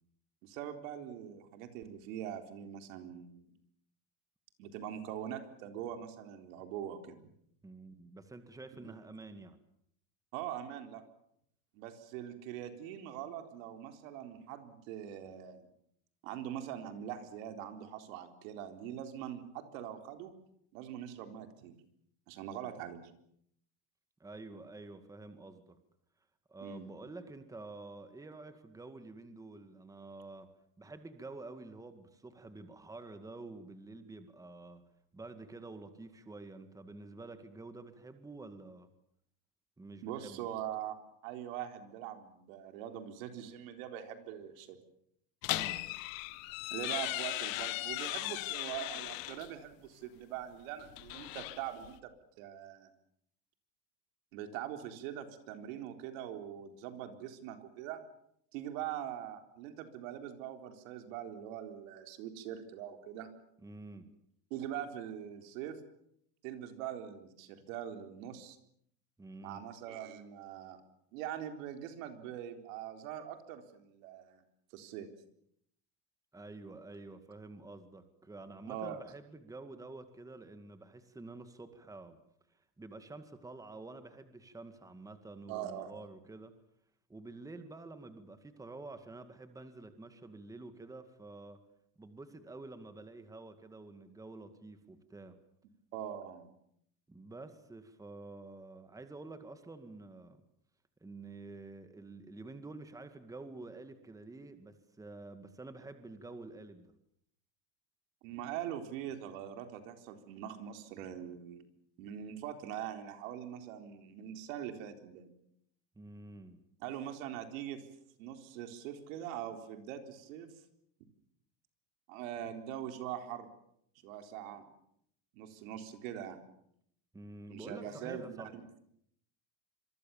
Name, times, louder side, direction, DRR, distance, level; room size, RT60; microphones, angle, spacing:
voice 1, 0.4-3.5 4.6-7.3 8.8-8.9 10.3-11.0 11.7-15.7 16.2-20.3 20.7-21.8 22.3-23.1 26.6-26.9 40.0-41.0 41.2-44.8 46.7-52.9 54.3-58.0 58.5-63.3 64.5-65.8 66.4-68.6 69.4-70.8 71.1-74.4 74.7-75.1 78.6-79.0 85.5-86.0 95.9-96.5 108.2-111.7 112.0-115.3 116.8-117.8 118.2-120.5 122.1-123.5 124.0-124.7 125.3-126.4 127.5-128.6, right 10 dB, 85° right, 6 dB, 4.1 m, -43 dB
voice 2, 7.6-9.6 24.2-25.8 26.5-30.5 30.8-34.8 35.1-38.9 39.8-40.5 45.5-45.8 63.6-64.1 69.2-69.6 76.3-82.2 82.5-86.5 87.1-91.6 92.0-95.3 97.1-100.4 101.0-106.9 116.0-116.6 127.1-128.5, right 3 dB, 10° right, 9 dB, 2.0 m, -49 dB
sound 1, 45.4-49.5 50.8-52.0, left 18 dB, 80° left, 1.9 m, -37 dB
26.5 x 23.5 x 7.2 m, 0.72 s
cardioid pair, 145°, 40 cm